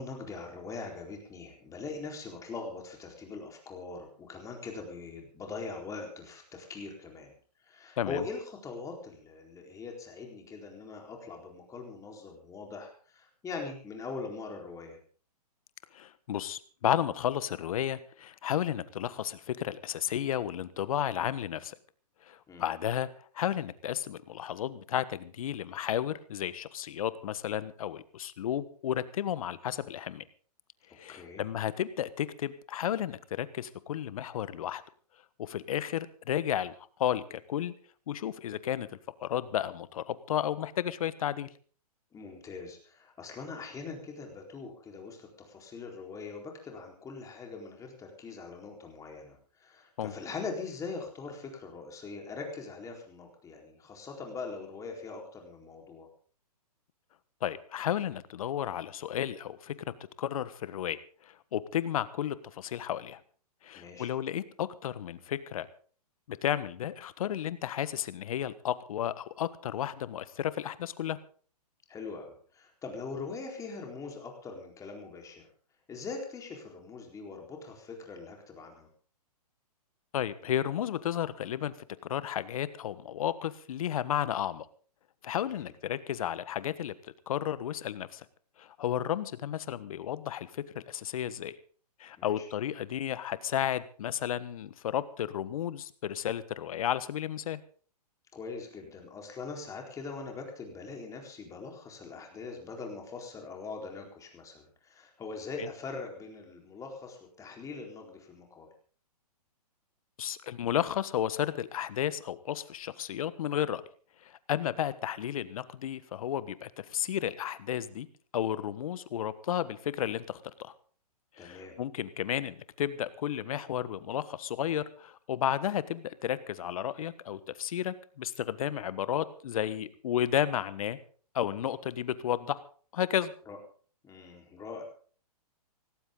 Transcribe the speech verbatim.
نقدي على الرواية عجبتني بلاقي نفسي بتلخبط في ترتيب الأفكار وكمان كده بي- بضيع وقت في التفكير كمان. هو إيه تمام. الخطوات اللي اللي هي تساعدني كده إن أنا أطلع بمقال منظم وواضح يعني من أول لما أقرأ الرواية؟ بص، بعد ما تخلص الرواية حاول إنك تلخص الفكرة الأساسية والانطباع العام لنفسك. مم. بعدها حاول إنك تقسم الملاحظات بتاعتك دي لمحاور زي الشخصيات مثلا أو الأسلوب ورتبهم على حسب الأهمية. أوكي. لما هتبدأ تكتب حاول إنك تركز في كل محور لوحده، وفي الآخر راجع المقال ككل وشوف إذا كانت الفقرات بقى مترابطة أو محتاجة شوية تعديل. ممتاز. أصل أنا أحيانا كده بتوه كده وسط التفاصيل الرواية وبكتب عن كل حاجة من غير تركيز على نقطة معينة. ففي ممكن. الحالة دي إزاي أختار فكرة رئيسية أركز عليها في النقد يعني خاصة بقى لو الرواية فيها أكتر من موضوع؟ طيب حاول إنك تدور على سؤال أو فكرة بتتكرر في الرواية وبتجمع كل التفاصيل حواليها. ماشي. ولو لقيت أكتر من فكرة بتعمل ده، اختار اللي أنت حاسس إن هي الأقوى أو أكتر واحدة مؤثرة في الأحداث كلها. حلو أوي. طب لو الرواية فيها رموز أكتر من كلام مباشر إزاي أكتشف الرموز دي وأربطها بفكرة اللي هكتب عنها؟ طيب هي الرموز بتظهر غالبا في تكرار حاجات أو مواقف ليها معنى أعمق، فحاول إنك مم. تركز على الحاجات اللي بتتكرر واسأل نفسك، هو الرمز ده مثلا بيوضح الفكرة الأساسية إزاي؟ أو ماشي. الطريقة دي هتساعد مثلا في ربط الرموز برسالة الرواية على سبيل المثال. كويس جدا. أصل أنا ساعات كده وأنا بكتب بلاقي نفسي بلخص الأحداث بدل ما أفسر أو أقعد أناقش مثلا. هو إزاي إيه؟ أفرق بين الملخص والتحليل النقدي في المقال؟ بص، الملخص هو سرد الأحداث أو وصف الشخصيات من غير رأي، أما بقى التحليل النقدي فهو بيبقى تفسير الأحداث دي أو الرموز وربطها بالفكرة اللي أنت اخترتها. تمام. ممكن كمان إنك تبدأ كل محور بملخص صغير وبعدها تبدأ تركز على رأيك أو تفسيرك باستخدام عبارات زي وده معناه أو النقطة دي بتوضح وهكذا. رائع. مم. رائع.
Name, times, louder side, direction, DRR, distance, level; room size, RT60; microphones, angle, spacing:
voice 1, 0.0-7.3 7.6-15.0 22.5-22.7 30.9-31.4 42.1-56.1 63.7-64.1 71.9-75.4 75.9-78.9 85.5-85.7 92.2-92.5 98.3-108.7 121.4-121.8 133.5-133.6 134.0-134.8, left 4 dB, 15° left, 2 dB, 4.2 m, -42 dB
voice 2, 15.9-21.7 22.3-30.2 30.9-34.8 35.4-36.7 37.0-37.7 38.1-38.9 39.2-41.5 50.0-50.1 57.4-59.7 60.2-63.2 63.6-65.7 66.3-71.2 80.1-81.7 82.0-84.7 85.2-86.9 87.3-88.2 88.6-91.6 92.0-97.6 105.6-105.7 110.2-113.8 114.2-118.1 118.3-120.4 121.4-131.0 131.3-132.6 132.9-133.3, left 10 dB, 60° left, 16 dB, 1.3 m, -33 dB
18.0 x 17.0 x 3.9 m, 0.44 s
hypercardioid pair, 130°, 20 cm